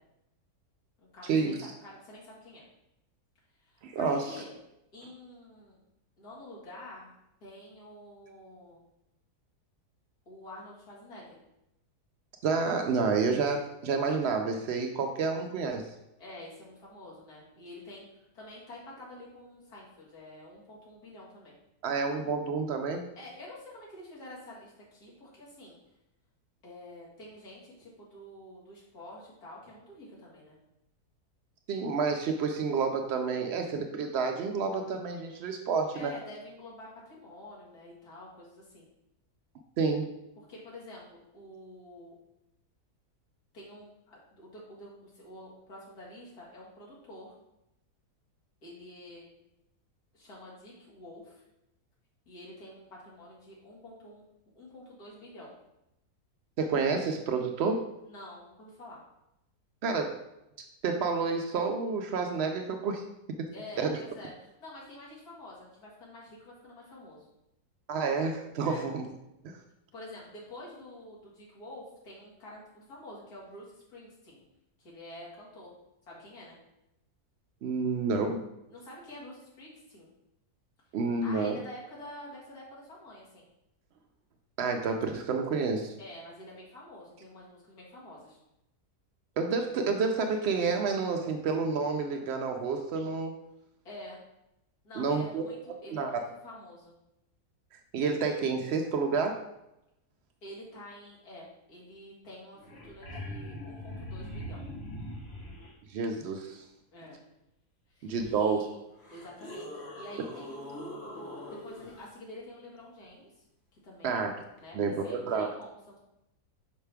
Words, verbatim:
No Que caso, ele sabe, o isso. cara, você nem sabe quem é. Nossa. Aí, em nono lugar, tem o, o Arnold Schwarzenegger. Já, não, eu já, já imaginava. Esse aí qualquer um conhece. É, esse é muito famoso, né? E ele tem, também tá empatado ali com o Seinfeld, é um ponto um bilhão também. Ah, é um ponto um também? É, eu não sei como é que eles fizeram essa lista aqui, porque assim, é, tem gente tipo do, do esporte e tal, que é muito rica também, né? Sim, mas tipo, isso engloba também. É, celebridade engloba também gente do esporte, É, né? deve englobar patrimônio, né, e tal, coisas assim. Sim. Porque, por exemplo, o tem um a- o, do- o, do- o, se- o- o próximo da lista é um produtor. Ele chama Dick Wolf e ele tem um patrimônio de um ponto um, um ponto dois bilhão. Você conhece esse produtor? Não, nunca ouvi falar. Cara, você falou aí só o Schwarzenegger que eu conheço. É, pois é. Não, mas tem mais gente famosa, que vai ficando mais rico, vai ficando mais famoso. Ah, é? Então vamos. Por exemplo, depois do, do Dick Wolf, tem um cara muito famoso, que é o Bruce Springsteen, que ele é cantor. Sabe quem é, né? Não. Não sabe quem é Bruce Springsteen? Ah, ele é da Não. época da, deve ser da época da sua mãe, assim. Ah, então é por isso que eu não conheço. É, mas ele é bem famoso, tem umas músicas bem famosas. Eu devo, ter- eu devo saber quem é, mas não, assim, pelo nome ligando ao rosto, eu não, É, não, ele é não tô muito, ele é muito nada. famoso. E ele tá aqui em sexto lugar? Ele tá em, é, ele tem uma fortuna de um ponto dois bilhão. Jesus. É. De dó. E, exatamente. E aí tem o, depois a seguir dele tem o LeBron James, que também, Ah, né, lembrou, é seis, seis brabo. pontos,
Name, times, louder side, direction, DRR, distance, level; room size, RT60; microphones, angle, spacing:
voice 1, 1.1-2.6 3.6-4.5 4.9-5.8 6.2-7.1 7.4-8.8 10.3-11.4 16.2-21.6 23.2-25.8 26.6-30.6 35.9-38.9 40.4-42.2 43.5-47.4 48.6-49.3 50.1-51.4 52.3-54.2 54.6-55.5 58.0-59.0 63.5-67.3 68.6-68.9 69.9-74.4 74.8-75.7 76.1-76.6 78.7-80.1 81.2-83.5 86.0-88.4 93.8-94.2 94.8-97.0 100.4-104.7 106.9-107.2 107.9-108.8 109.1-113.4 113.8-114.2 114.6-116.0, left 1 dB, 75° left, -6 dB, 2.3 m, -48 dB
voice 2, 3.8-4.4 12.4-15.9 21.8-23.1 31.7-36.1 39.8-40.0 56.6-57.8 59.8-60.2 60.8-63.0 63.4-63.5 63.8-64.0 67.9-69.1 69.4-69.5 77.6-78.4 80.9-81.6 84.6-85.9 89.4-93.3 95.0-95.5 95.9-96.1 97.9-99.4 105.9-106.6 108.0-108.7 114.0-114.3 114.7-115.5, right 4 dB, 80° right, 4 dB, 0.5 m, -29 dB
sound 1, 102.3-102.4 102.6-105.7 108.2-108.3 108.9-112.1 114.6-114.7, left 1 dB, 45° left, 1.2 m, -42 dB
5.6 x 5.1 x 3.4 m, 0.88 s
omnidirectional pair, 1.7 m